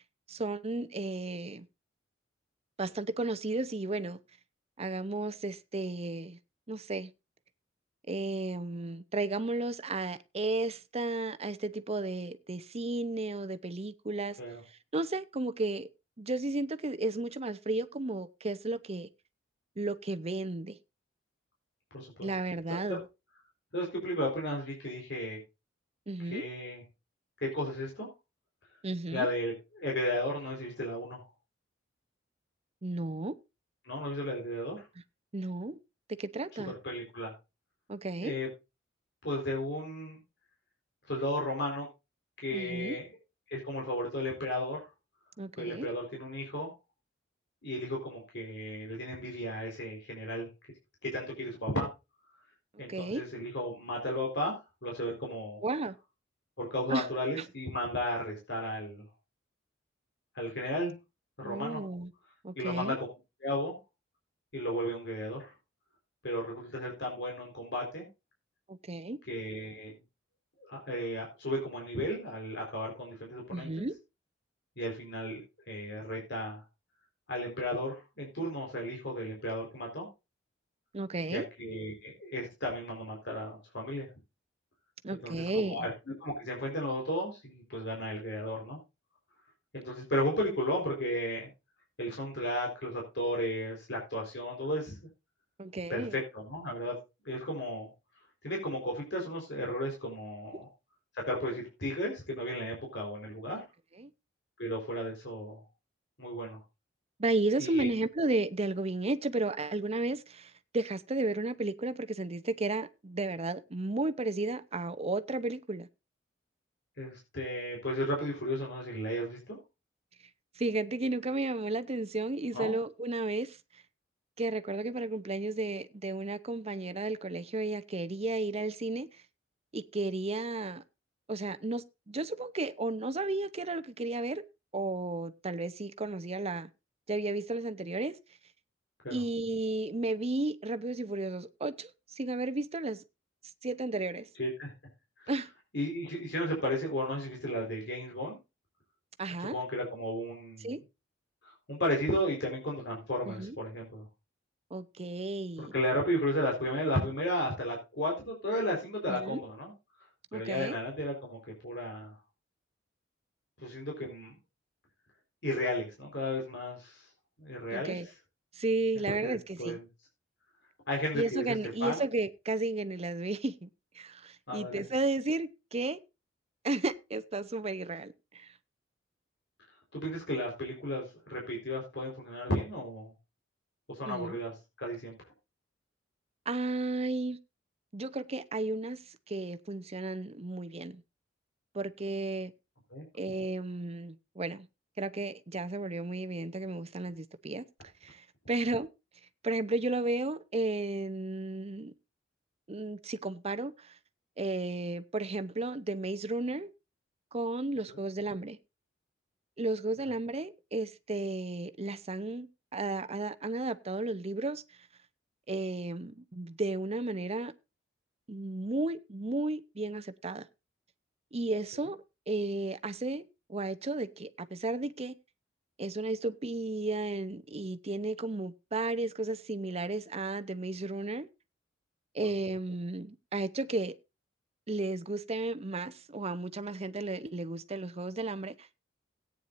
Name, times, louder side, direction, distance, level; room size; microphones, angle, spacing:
voice 1, 0.3-1.7 2.8-4.2 4.8-6.4 6.7-7.1 8.1-14.4 14.7-15.9 16.2-19.1 19.8-20.8 22.2-23.0 26.1-26.5 28.8-29.3 32.8-33.4 35.3-35.8 36.1-36.7 37.9-38.3 42.5-43.0 45.4-45.9 52.9-53.2 55.6-56.0 56.9-57.1 57.4-57.5 61.4-62.1 62.4-63.0 68.7-69.2 73.5-73.9 80.9-81.4 85.0-85.9 95.6-96.1 104.0-104.1 107.2-115.9 120.6-123.6 124.4-129.1 129.7-130.8 131.3-134.4 134.7-136.7 137.1-138.2 139.1-143.0 143.6-144.3 145.3-145.5 149.2-149.6 150.6-150.8 153.3-153.6 154.7-155.7 159.1-159.4 160.3-160.7 167.7-168.1 168.5-169.8 171.1-173.7 173.9-176.0 176.6-178.5 184.1-184.4 186.5-187.4 187.9-189.0 189.3-191.0 191.7-192.5 193.1-194.7 195.0-197.6 198.0-198.9 199.4-201.9 202.7-204.0 204.4-206.7 207.3-208.6 209.6-214.6 215.5-217.5 218.3-220.5 221.3-222.0 222.3-225.1 225.8-231.3 232.1-234.0 234.7-238.7, right 2 dB, 35° right, 0.8 m, -33 dB
voice 2, 21.9-22.3 22.9-23.0 23.7-25.4 26.2-26.8 27.4-28.1 29.1-31.3 33.8-34.8 36.6-37.3 38.2-38.5 39.2-40.2 41.1-41.9 42.4-43.1 43.5-44.8 45.6-46.7 47.6-50.5 51.1-51.9 52.8-55.6 56.6-59.1 60.3-60.9 61.4-61.8 62.6-62.9 63.4-63.8 64.5-65.5 66.2-68.1 69.3-69.9 70.6-73.8 74.8-75.4 75.7-76.6 77.3-80.1 81.3-84.1 85.2-88.8 89.7-91.5 92.0-95.0 95.9-97.0 97.2-97.9 98.4-100.7 101.1-103.6 104.6-105.6 106.2-106.6 107.5-107.9 117.0-119.6 122.5-122.8 139.0-139.2 144.4-144.7 145.2-145.3 145.7-148.4 149.4-150.8 151.4-154.1 155.6-159.7 160.3-162.1 163.6-164.4 165.4-167.1 167.4-168.0 169.1-169.8 170.9-172.0 174.5-174.8 179.9-183.1 183.9-184.5 184.8-185.2 192.9-193.1 207.9-208.0, equal, 65° left, 4.3 m, -34 dB
17.0 x 9.3 x 2.6 m
head